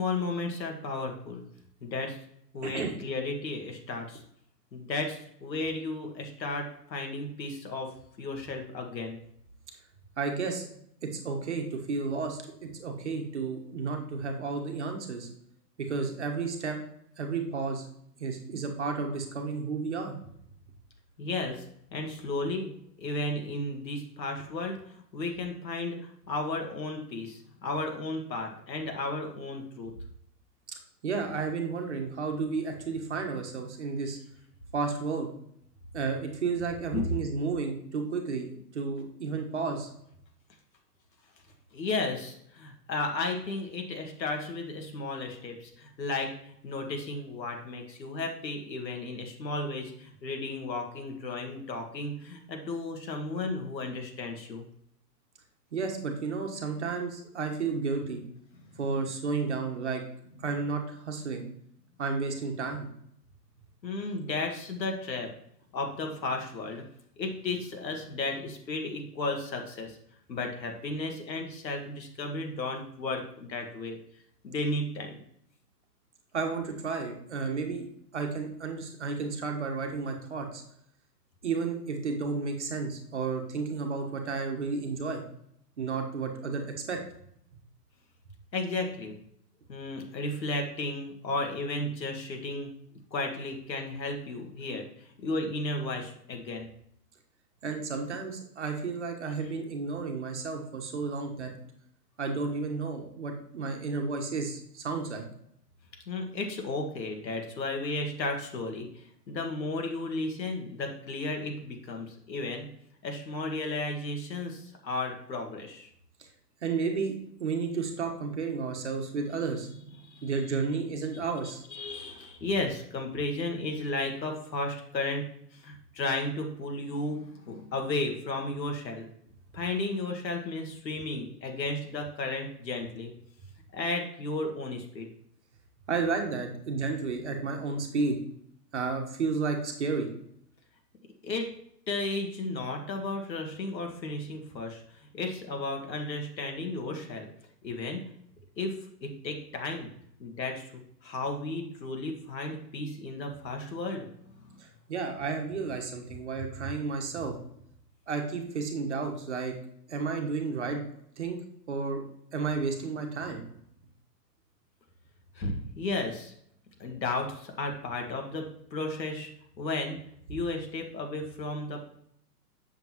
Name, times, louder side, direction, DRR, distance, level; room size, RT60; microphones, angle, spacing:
voice 1, 0.0-1.4 1.8-2.2 2.5-4.2 4.7-7.9 8.2-9.2 21.2-21.7 21.9-22.7 23.0-29.9 36.9-37.0 41.7-54.6 58.7-58.8 63.8-65.3 65.7-66.8 67.2-70.0 70.3-74.0 74.4-75.2 88.5-89.2 89.7-92.7 93.1-96.7 106.1-112.7 113.0-115.9 120.0-120.3 121.7-129.1 129.5-133.1 133.7-135.1 141.2-141.5 141.9-147.3 147.6-148.0 148.6-149.9 150.2-150.7 151.0-154.6 165.4-166.3 166.8-169.3 169.6-170.0 170.3-171.8, left 2 dB, 85° left, 3 dB, 2.0 m, -34 dB
voice 2, 2.6-2.9 10.2-10.6 11.0-15.3 15.8-16.8 17.2-17.9 18.2-20.2 30.7-34.2 34.7-35.3 35.9-39.9 55.7-58.2 58.8-60.0 60.4-61.5 62.0-62.9 76.3-77.9 78.1-80.6 81.4-85.2 85.8-87.0 97.6-101.5 102.2-105.2 116.2-116.3 116.6-119.7 120.2-121.6 135.9-138.2 138.7-140.1 154.6-157.4 158.1-159.5 159.9-160.8 161.2-161.4 161.7-162.0 162.3-163.4, right 4 dB, 45° right, 3 dB, 1.3 m, -32 dB
7.8 x 6.9 x 3.0 m, 0.69 s
hypercardioid pair, 180°, 50 cm